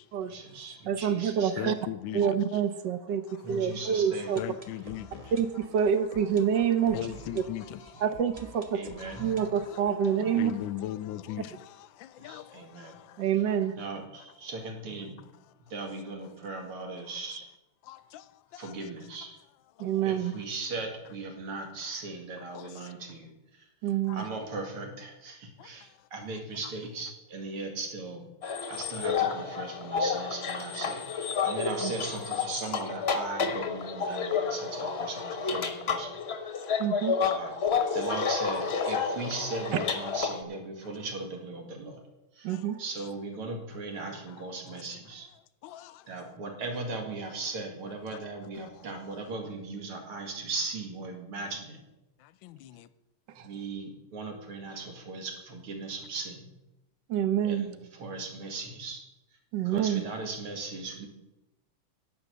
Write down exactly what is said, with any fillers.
As I'm here to thank you for your mercy, I thank you for your grace, oh God. I thank you for everything in the name of Jesus. I thank you for protecting us, God, Father, in the name of Jesus. Amen. Now, second thing that we're going to pray about is forgiveness. Amen. If we said we have not sinned, then I will lie to you. Mm. I'm not perfect. I make mistakes, and yet still, I still have to confess my sins. And then I've said something to someone that I don't remember that I said to the person, I prayed to the person. Mm-hmm. The Lord said, if we said we have not sinned, then we fully short of the glory of the Lord. Mm-hmm. So we're going to pray and ask for God's message. That whatever that we have said, whatever that we have done, whatever we've used our eyes to see or imagine it, we want to pray and ask for, for His forgiveness of sin. Amen. And for His mercies. Because without His mercies, we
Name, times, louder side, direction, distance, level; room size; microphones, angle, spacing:
voice 1, 0.2-1.8 3.4-4.3 6.9-7.1 8.7-9.3 12.2-12.9 13.8-15.2 15.7-17.4 18.6-19.3 20.0-23.7 24.1-28.3 28.7-36.2 36.7-36.8 37.3-37.5 37.9-42.0 42.3-45.3 46.1-51.8 53.4-56.5 57.4-59.0 59.3-59.4 59.6-61.1, right 3 dB, 85° right, 2.9 m, -38 dB
voice 2, 0.8-1.7 2.1-4.4 5.3-7.0 8.0-8.8 9.2-10.5 13.2-13.7 19.8-20.3 23.8-24.2 31.8-31.9 36.8-37.1 42.4-42.8 53.4-53.5 57.1-57.7 59.5-60.0, right 8 dB, 70° right, 1.2 m, -27 dB
voice 3, 1.6-2.4 3.3-3.8 4.1-5.3 6.5-8.0 9.0-13.6 14.2-14.3 17.9-18.9 19.8-20.4 22.5-22.9 24.1-24.2 25.6-26.1 37.2-37.4 37.8-38.3 42.5-42.7 44.3-44.8 45.6-46.1 48.6-48.9 52.2-52.9, left 13 dB, 75° left, 1.2 m, -41 dB
sound 1, 3.9-11.6 11.9-12.0 12.2-12.3 12.8-12.9, right 1 dB, 30° right, 0.7 m, -51 dB
sound 2, 28.4-40.4, left 6 dB, 45° left, 0.9 m, -30 dB
11.0 x 8.3 x 6.7 m
omnidirectional pair, 2.3 m